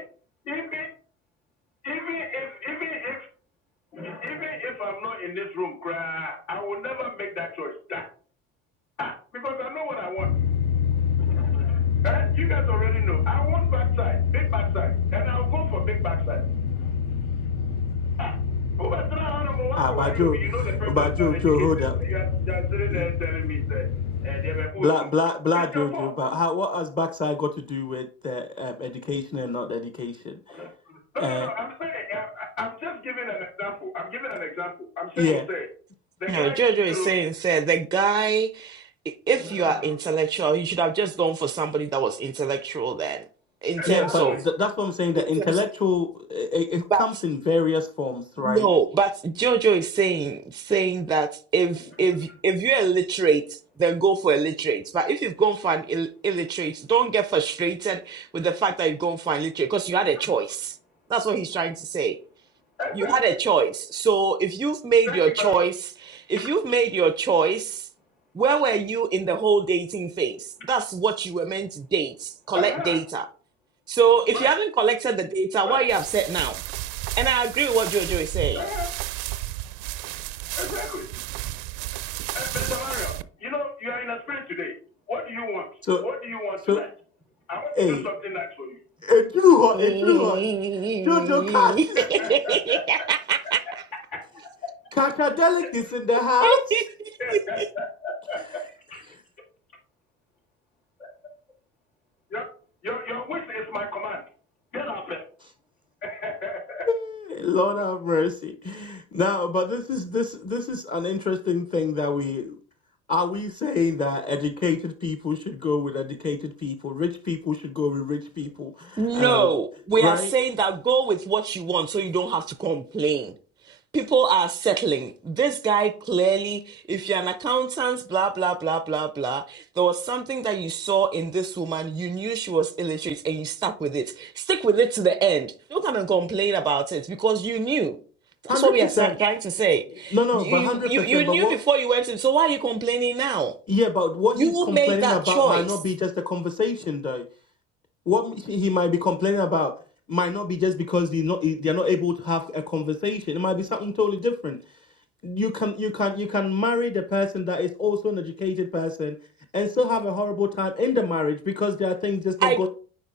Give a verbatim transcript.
Even, even if, even if, even if I'm not in this room, cry, I will never make that choice. That, ah, because I know what I want. Eh? You guys already know. I want backside, big backside, and I'll go for big backside. Ah, ah but you, but you, you hold up. You're sitting there telling me that. Black, black, black, Jojo, but how, what has backside got to do with uh, um, education and not education? No, uh, no, no, I'm saying, I'm, I'm just giving an example. I'm giving an example. I'm saying, yeah. Say, no, Jojo is saying, say, the guy, if you are intellectual, you should have just gone for somebody that was intellectual then. In terms yeah, of, that's what I'm saying. The intellectual, it, it but, comes in various forms, right? No, but Jojo is saying saying that if if if you're illiterate, then go for illiterate. But if you've gone for an Ill- illiterate, don't get frustrated with the fact that you've gone for an illiterate because you had a choice. That's what he's trying to say. You had a choice. So if you've made your choice, if you've made your choice. Where were you in the whole dating phase? That's what you were meant to date, collect data. So if you haven't collected the data, why are you upset now? And I agree with what Jojo is saying. Exactly. Mister Mario, you know, you are in a space today. What do you want? So, what do you want so, tonight? I want to hey, do something nice for you. It's true, it's true. Jojo Cash. Kakadelic is in the house. Your, your, your wish is my command. Get up there. Lord have mercy. Now, but this is this this is an interesting thing that we are we saying that educated people should go with educated people, rich people should go with rich people. No, um, we right? are saying that go with what you want so you don't have to complain. People are settling. This guy clearly, if you're an accountant, blah, blah, blah, blah, blah, there was something that you saw in this woman. You knew she was illiterate and you stuck with it. Stick with it to the end. Don't come and complain about it because you knew. That's what we are trying to say. No, no, you, but one hundred percent, you, you knew what, before you went in. So why are you complaining now? Yeah, but what you he's complaining about choice. Might not be just a conversation, though. What he might be complaining about might not be just because they're not they're not able to have a conversation. It might be something totally different. You can you can you can marry the person that is also an educated person and still have a horrible time in the marriage because there are things just don't I, go.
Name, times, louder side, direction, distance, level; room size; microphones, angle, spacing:
voice 1, 0.5-0.9 1.8-3.3 3.9-8.1 9.0-10.3 11.2-16.4 18.2-18.4 18.8-21.7 22.0-23.9 24.2-25.1 25.5-26.1 30.5-35.7 36.2-37.1 39.4-39.9 43.8-44.4 51.7-51.8 60.2-60.3 62.8-63.4 65.0-65.7 72.5-73.0 74.3-74.5 75.6-75.8 78.5-78.9 80.6-81.1 82.3-84.7 85.1-85.7 86.0-86.9 87.5-88.8 91.9-92.8 93.7-93.8 97.2-98.6 98.9-99.0 102.3-102.4 102.8-104.2 104.7-105.2 106.0-106.9, left 2 dB, 80° left, 2.9 m, -32 dB
sound 1, 10.2-24.7, left 7 dB, 60° left, 0.7 m, -25 dB
voice 2, 19.8-20.4 20.9-21.9 22.9-23.1 24.8-30.6 31.2-31.5 35.2-35.4 43.9-48.7 85.9-86.0 86.7-86.8 87.8-88.1 89.0-90.4 91.0-92.3 94.9-96.6 99.1-99.2 106.9-112.6 113.1-119.5 120.0-120.3 138.5-139.2 140.1-141.5 143.7-147.2 148.1-149.7 150.1-154.6 155.2-159.2 159.5-162.7, left 4 dB, 20° left, 0.7 m, -24 dB
voice 3, 36.3-43.2 43.6-44.4 45.2-45.6 46.9-47.0 48.4-60.7 61.1-62.2 62.9-65.7 66.0-67.9 68.3-73.3 73.9-76.6 77.2-78.6 89.7-93.6 96.4-96.8 97.3-97.7 119.0-123.3 123.7-138.0 138.4-143.5 144.4-145.7 162.4-162.6, right 6 dB, 15° right, 0.4 m, -24 dB
sound 2, 75.9-83.2, right 16 dB, 65° right, 0.5 m, -32 dB
9.0 x 4.7 x 2.5 m
hypercardioid pair, 70°, 32 cm